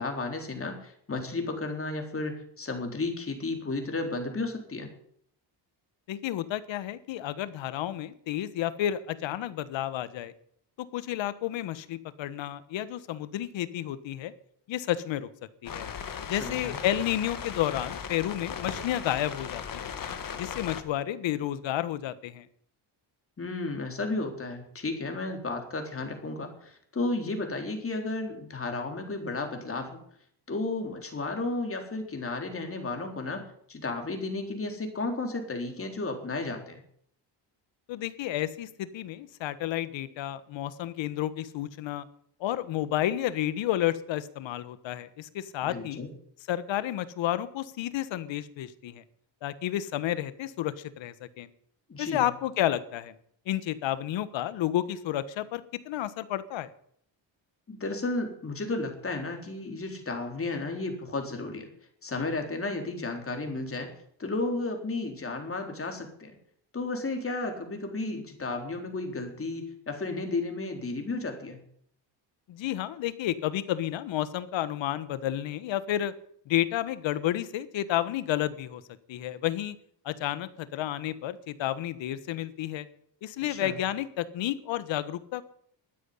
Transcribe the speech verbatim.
बदलाव आने से ना मछली पकड़ना या फिर समुद्री खेती पूरी तरह बंद भी हो सकती है। देखिए होता क्या है कि अगर धाराओं में तेज या फिर अचानक बदलाव आ जाए तो कुछ इलाकों में मछली पकड़ना या जो समुद्री खेती होती है ये सच में रुक सकती है। जैसे समझा। एल नीनियो के दौरान पेरू में मछलियां गायब हो जाती हैं, जिससे मछुआरे बेरोजगार हो जाते हैं। हम्म, ऐसा भी होता है। ठीक है, मैं इस बात का ध्यान रखूंगा। तो ये बताइए कि अगर धाराओं में कोई बड़ा बदलाव हो, तो मछुआरों या फिर किनारे रहने वालों को ना चेतावनी देने के लिए ऐसे कौन-कौन से तरीके हैं जो अपनाए जाते हैं? तो देखिए ऐसी स्थिति में सैटेलाइट डेटा, मौसम केंद्रों की सूचना और मोबाइल या रेडियो अलर्ट्स का इस्तेमाल होता है। इसके साथ ही अच्छा। सरकारें मछुआरों को सीधे संदेश भेजती हैं ताकि वे समय रहते सुरक्षित रह सकें। जी। वैसे आपको क्या लगता है, इन चेतावनियों का लोगों की सुरक्षा पर कितना असर पड़ता है? दरअसल मुझे तो लगता है ना कि ये जो चेतावनियाँ है ना, ये बहुत ज़रूरी है। समय रहते ना यदि जानकारी मिल जाए, तो लोग अपनी जान-माल बचा सकते हैं। तो वैसे क्या कभी-कभी चेतावनियों में कोई गलती या फिर इन्हें देने में देरी भी हो जाती है? जी हाँ, देखिए कभी-कभी ना मौसम का अनुमान बदलने या फिर डेटा में गड़बड़ी से चेतावनी गलत भी हो सकती है। वहीं अचानक खतरा आने पर चेतावनी देर से मिलती है। इसलिए अच्छा। वैज्ञानिक तकनीक और जागरूकता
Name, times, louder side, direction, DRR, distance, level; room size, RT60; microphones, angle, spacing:
voice 1, 0.0-4.9 16.3-16.8 23.4-30.0 30.5-36.8 45.6-46.1 51.9-52.2 57.7-61.7 62.0-63.9 64.2-66.3 66.7-71.6 83.5-83.7, left 3 dB, 30° left, 4 dB, 3.9 m, -33 dB
voice 2, 6.1-10.3 10.8-14.3 14.7-15.3 15.6-15.9 16.3-20.0 20.4-22.5 37.9-42.0 42.4-46.0 46.5-49.0 49.4-51.5 52.0-53.1 53.4-56.7 72.5-76.1 76.5-78.8 79.1-79.8 80.0-82.9 83.2-85.4, left 12 dB, 75° left, 15 dB, 1.4 m, -31 dB
sound 1, 15.6-20.8, left 7 dB, 45° left, 1.9 m, -37 dB
12.5 x 9.7 x 9.7 m, 0.64 s
cardioid pair, 105°, 45 cm